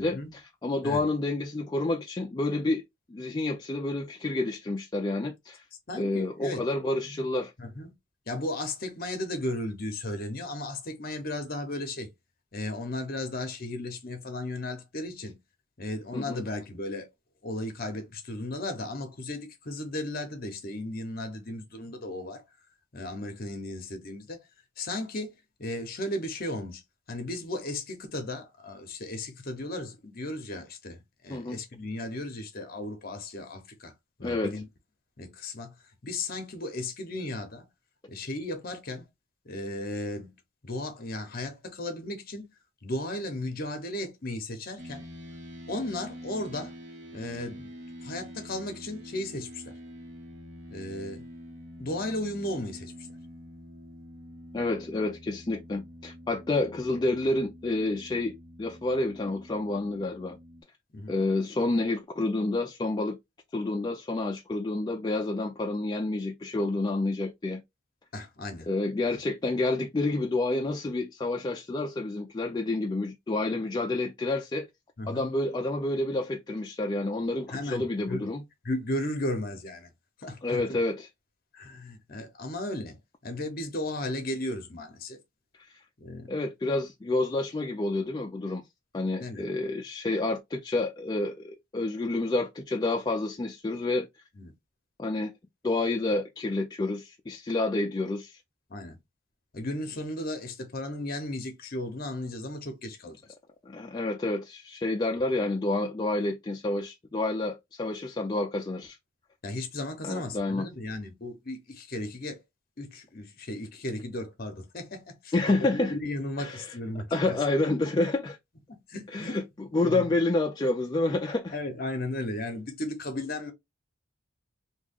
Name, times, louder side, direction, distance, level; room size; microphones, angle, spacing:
voice 1, 0.0-2.8 3.1-5.6 6.0-7.5 16.1-16.4 31.3-31.6 34.2-34.5 54.5-58.3 58.6-60.4 61.1-63.2 63.5-67.6 68.7-74.7 75.1-78.4 80.4-81.1 86.3-88.6 88.9-94.1 95.0-95.3 95.6-98.4 103.6-109.0 110.0-110.7 115.3-115.9 116.4-116.7 117.1-118.4 119.1-121.5, left 2 dB, 20° left, 0.3 m, -29 dB
voice 2, 5.9-6.6 7.6-7.9 8.3-12.1 12.5-15.4 15.8-17.1 17.4-22.4 22.9-24.4 24.8-25.3 25.6-26.8 27.1-33.9 34.2-34.7 35.2-35.7 36.0-37.7 38.1-39.1 39.4-40.3 40.6-42.5 42.8-45.1 45.7-46.7 47.1-47.7 48.0-49.8 50.7-51.3 51.8-52.9 60.9-61.1 68.1-68.7 69.1-69.2 75.0-75.3 77.5-78.3 78.6-79.9 80.2-80.8 81.5-83.0 83.2-85.2 86.0-86.3 89.2-89.5 94.4-94.5 98.7-99.0 99.5-103.2 109.4-112.4 112.8-117.4 118.7-119.4 119.8-120.1 121.5-123.5, left 1 dB, 45° left, 0.9 m, -35 dB
sound 1, 44.8-60.6, equal, 60° right, 0.9 m, -46 dB
3.0 x 2.3 x 3.6 m
head